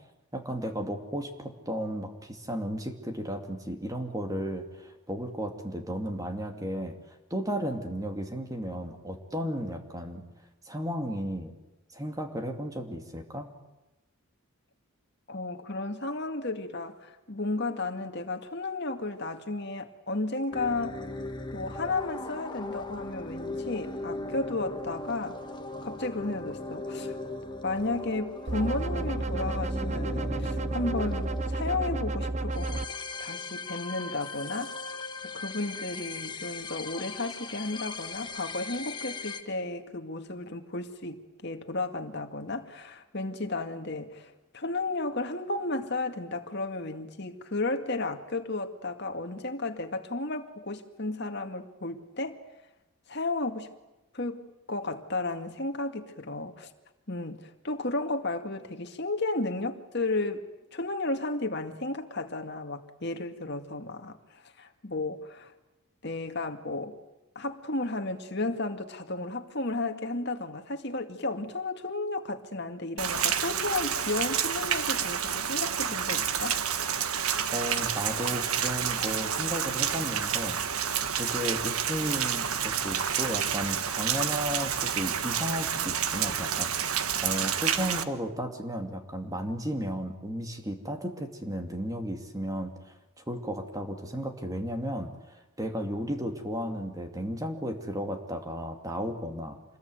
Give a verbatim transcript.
약간 내가 먹고 싶었던 막 비싼 음식들이라든지 이런 거를 먹을 것 같은데 너는 만약에 또 다른 능력이 생기면 어떤 약간 상황이 생각을 해본 적이 있을까? 어, 그런 상황들이라 뭔가 나는 내가 초능력을 나중에 언젠가 뭐 하나만 써야 된다고 하면 왠지 아껴두었다가 갑자기 그런 생각이 들었어. 만약에 부모님이 돌아가시면은 한번 사용해보고 싶을 것 같아. 다시 뵙는다거나 그분들이 좀 더 오래 사시게 한다거나 과거에 행복했을 때 그 모습을 좀 볼 수 있게 돌아간다거나 왠지 나는 내 초능력을 한 번만 써야 된다. 그러면 왠지 그럴 때를 아껴두었다가 언젠가 내가 정말 보고 싶은 사람을 볼 때 사용하고 싶을 것 같다라는 생각이 들어. 음, 또 그런 거 말고도 되게 신기한 능력들을 초능력으로 사람들이 많이 생각하잖아. 막 예를 들어서 막 뭐 내가 뭐 하품을 하면 주변 사람도 자동으로 하품을 하게 한다던가. 사실 이걸 이게 엄청난 초능력 같진 않은데 이런 약간 소소한 귀여운 초능력에 대해서 생각해 본 적 있어? 어, 나도 그런 거 생각을 해봤는데 되게 웃긴 것도 있고 약간 당연할 수도 있- 이상할 수도 있지만 약간 어, 소소한 거로 따지면 약간 만지면 음식이 따뜻해지는 능력이 있으면 좋을 것 같다고도 생각해. 왜냐면 내가 요리도 좋아하는데 냉장고에 들어갔다가 나오거나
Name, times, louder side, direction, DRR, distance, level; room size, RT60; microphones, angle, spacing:
voice 1, 0.3-7.0 7.3-10.2 10.6-11.5 11.9-13.5 77.5-80.6 81.2-99.6, equal, 15° right, 5 dB, 2.5 m, -34 dB
voice 2, 15.3-21.0 21.5-25.4 25.8-27.2 27.6-35.0 35.2-52.4 53.1-53.7 54.1-56.7 57.1-60.4 60.7-65.5 66.0-67.0 67.4-76.6, left 2 dB, 50° left, 5 dB, 2.1 m, -33 dB
calm beach, 20.5-39.4, left 3 dB, 20° left, 1.6 m, -38 dB
sound 1, 28.5-32.9, right 2 dB, 30° right, 0.9 m, -31 dB
Rain, 73.0-88.0, right 8 dB, 80° right, 1.5 m, -29 dB
27.0 x 21.0 x 9.5 m, 1.0 s
head